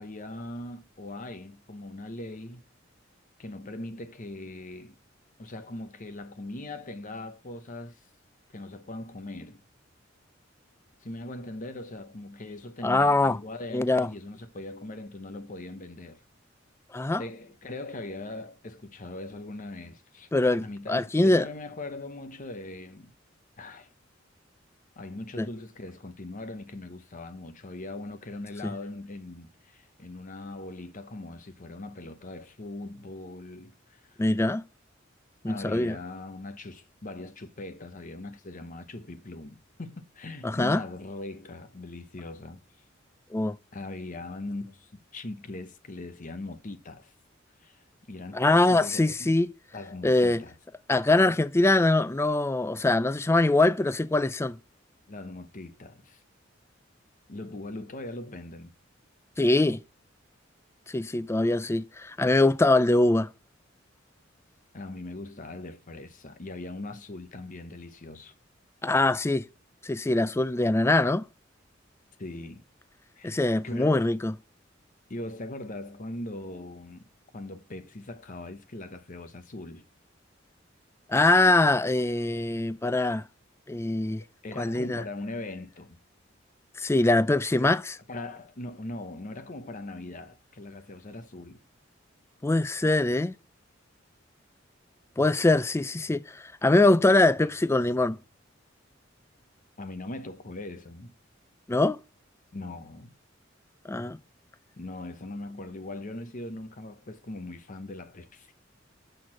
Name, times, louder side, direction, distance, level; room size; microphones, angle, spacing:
voice 1, 0.0-2.6 3.4-5.0 5.4-8.0 8.5-9.6 11.0-16.2 17.2-20.3 20.6-23.1 23.6-23.9 25.0-34.2 35.5-42.6 43.7-47.1 47.6-49.3 49.7-50.5 55.1-56.2 57.3-58.7 64.7-68.3 72.2-72.6 73.2-73.3 73.6-74.1 75.1-77.0 77.3-79.8 84.4-86.0 87.6-87.7 88.1-91.6 99.8-101.1 102.5-103.1 104.8-108.5, left 2 dB, 45° left, 0.9 m, -40 dB
voice 2, 12.8-13.4 13.7-14.1 16.9-17.2 20.3-21.5 25.4-25.5 34.2-34.6 35.4-36.0 40.4-40.8 43.3-43.6 48.3-49.5 50.0-50.4 50.9-54.6 59.4-59.8 60.9-63.3 68.8-69.5 69.8-71.2 73.2-74.3 81.1-83.2 83.7-84.2 84.6-85.0 86.8-87.9 92.4-93.3 95.2-96.2 96.6-98.2 101.7-102.0 103.9-104.2, left 2 dB, 15° left, 0.4 m, -23 dB
6.6 x 6.2 x 7.4 m
head